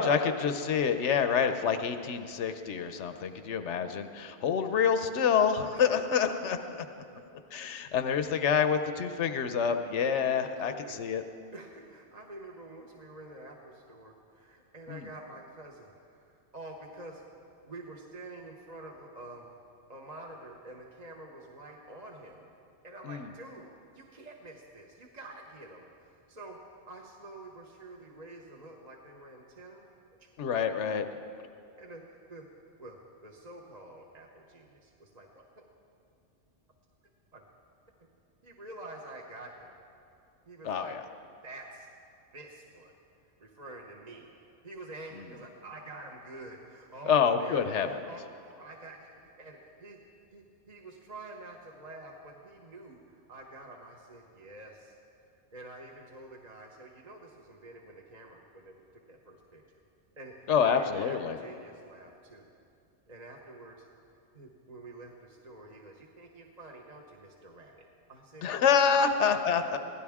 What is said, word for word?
I could just see it. Yeah, right. It's like eighteen sixty or something. Could you imagine? Hold real still. And there's the guy with the two fingers up. Yeah, I can see it. I remember once we were in the Apple store, and hmm. I got my cousin. Oh, because we were standing in front of a, a monitor, and the camera was right on him. And I'm hmm. like, dude, you can't miss this. You gotta get him. So I slowly but surely raised them up like they were antenna. Right, right. And the, the well, the so-called Apple genius was like, he realized I got him. He was oh, like, yeah. That's this one, referring to me. He was angry because I, I got him good. Oh, oh good heavens. I got him. And he, he, he was trying not to laugh, but he knew I got him. I said, yes. And I even told the guy, so you know this was embedded when the camera, when they took that first picture. And oh, absolutely. Genius laughed too. And afterwards, when we left the store, he goes, you think you're funny, don't you, Mister Rabbit? I said,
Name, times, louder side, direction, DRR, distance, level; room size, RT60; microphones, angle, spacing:
voice 1, 0.0-6.8 7.5-11.2 14.9-15.1 23.0-23.3 30.4-31.0 40.6-41.0 47.1-48.0 60.5-61.4 68.4-69.8, left 7 dB, 90° left, 8 dB, 1.1 m, -27 dB
voice 2, 10.5-11.2 11.5-17.2 17.6-19.6 19.9-22.4 22.8-23.7 23.9-30.3 31.8-32.5 32.8-35.6 37.3-37.4 38.4-39.7 40.5-41.0 41.4-41.9 42.3-42.9 43.4-44.3 44.6-50.0 50.3-55.0 55.5-59.6 60.2-62.5 63.1-63.9 64.3-68.7 68.9-69.1, right 2 dB, 40° right, 0 dB, 1.2 m, -48 dB
24.0 x 17.0 x 3.6 m, 2.5 s
omnidirectional pair, 1.2 m